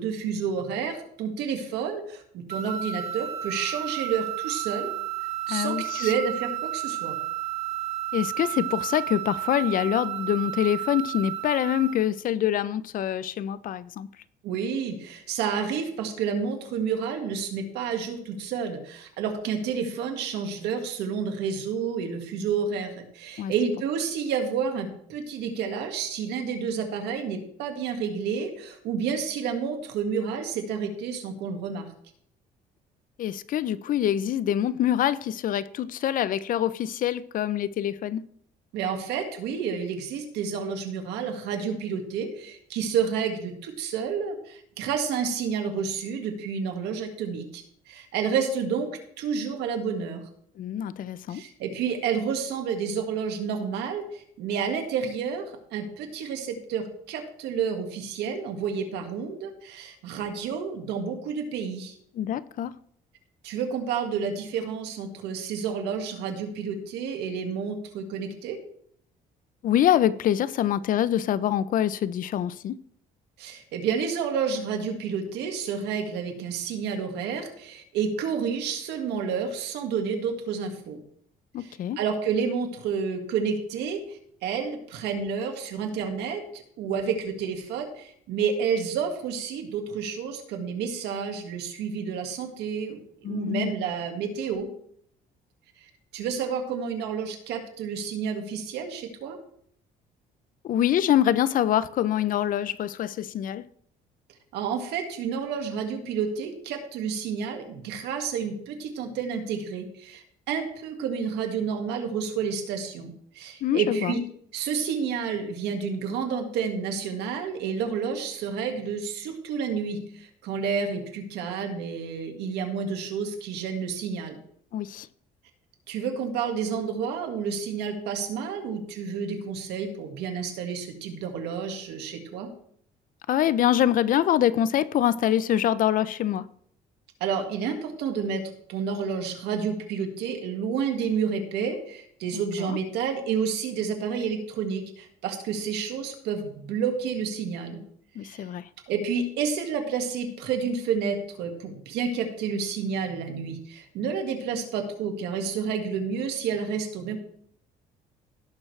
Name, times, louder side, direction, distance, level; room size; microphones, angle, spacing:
voice 1, 0.0-4.9 5.5-7.2 14.4-31.9 38.7-50.3 51.3-55.5 55.7-62.0 63.4-68.6 73.4-81.0 81.6-94.7 95.8-99.4 104.5-114.2 114.5-124.4 125.9-132.5 137.2-138.4 138.7-147.8 148.2-148.5 148.9-157.2, right 6 dB, 85° right, 1.9 m, -30 dB
sound 1, 2.5-12.1, right 12 dB, 40° right, 2.1 m, -32 dB
voice 2, 5.5-6.1 8.1-14.1 23.4-23.5 33.2-38.2 50.6-51.4 62.1-62.7 69.6-72.8 81.5-82.0 93.2-93.7 100.6-103.6 113.6-114.2 124.7-125.1 133.3-136.4 142.3-142.8 148.2-148.7, left 11 dB, 55° left, 0.5 m, -25 dB
17.0 x 6.1 x 3.3 m
cardioid pair, 110°, 17 cm